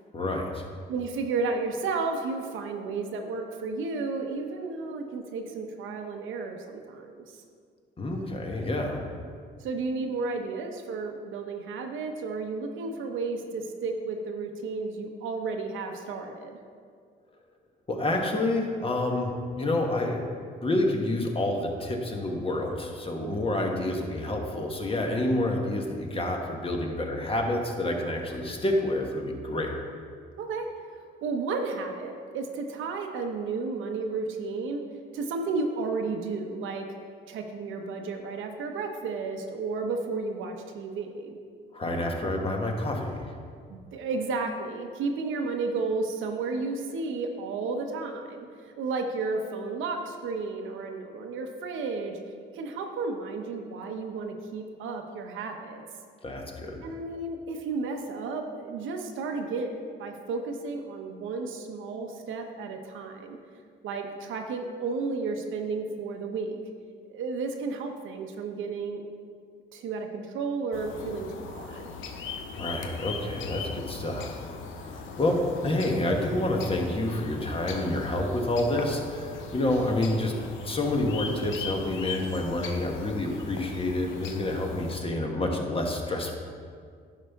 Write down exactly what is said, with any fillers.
Right. When you figure it out yourself, you find ways that work for you, even though it can take some trial and error sometimes. Okay. Yeah. So, do you need more ideas for building habits, or are you looking for ways to stick with the routines you already have started? Well, actually, um, you know, I really could use all the tips in the world. So more ideas would be helpful. So yeah, any more ideas that you got for building better habits that I can actually stick with would be great. Okay. Well, one habit is to tie a new money routine to something you already do, like checking your budget right after breakfast or before you watch T V. Right after I buy my coffee. Exactly. Keeping your money goals somewhere you see all the time, like your phone lock screen or a note on your fridge, can help remind you why you want to keep up your habits. That's good. And I mean, if you mess up, just start again by focusing on one small step at a time, like tracking only your spending for the week. This can help things from getting too out of control or feeling too hard. Right. Okay. That's good stuff. Well, hey, I do want to thank you for your time and your help with all this. You know, I mean, just so many more tips to help me manage my money. I really appreciate it. It's going to help me stay in a much less stressful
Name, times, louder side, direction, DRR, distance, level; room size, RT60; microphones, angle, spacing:
voice 1, 0.1-0.6 8.0-9.0 17.9-20.2 20.6-29.7 41.7-43.2 56.2-56.8 72.5-74.4 74.8-80.3 80.6-86.3, left 1 dB, 30° left, 1 dB, 1.3 m, -28 dB
voice 2, 0.9-7.4 9.6-16.6 23.2-23.7 30.4-30.7 30.9-34.8 35.1-36.9 37.3-41.4 43.7-52.2 52.5-55.8 56.8-63.4 63.8-66.6 67.1-69.0 69.7-71.9 75.1-75.2 79.6-79.7, right 4 dB, 85° right, 4 dB, 0.9 m, -33 dB
sound 1, 70.7-85.0, left 5 dB, 80° left, 0.8 m, -39 dB
10.5 x 5.7 x 3.5 m, 2.1 s
cardioid pair, 90°, 20 cm